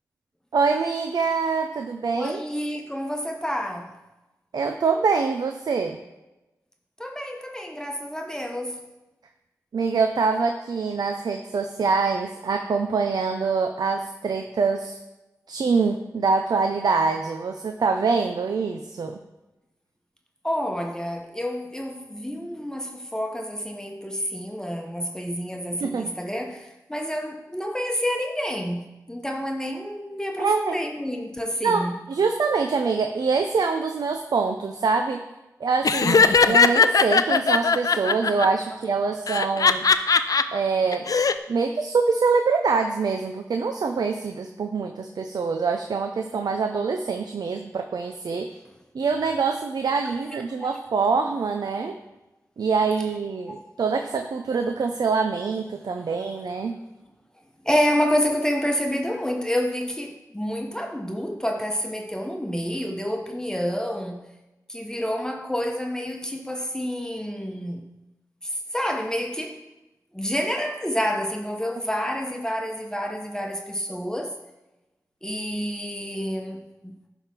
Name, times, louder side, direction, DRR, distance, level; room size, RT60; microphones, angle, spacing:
voice 1, 0.5-2.4 4.5-6.0 9.7-15.0 15.5-19.2 25.8-26.1 30.4-30.8 31.6-35.2 35.6-39.8 40.5-41.0 41.5-48.5 48.9-51.9 52.6-56.8, right 4 dB, 80° right, 5 dB, 0.5 m, -24 dB
voice 2, 2.1-3.9 7.0-8.9 20.4-32.1 50.6-50.8 53.5-53.6 57.6-64.3 64.7-68.0 68.4-69.6 70.1-74.4 75.2-77.0, equal, 10° left, 2 dB, 0.9 m, -28 dB
Laughter, 35.8-38.5 39.3-40.4 40.9-41.3, left 5 dB, 60° left, 0.4 m, -19 dB
10.0 x 3.5 x 5.9 m, 1.0 s
cardioid pair, 45°, 7 cm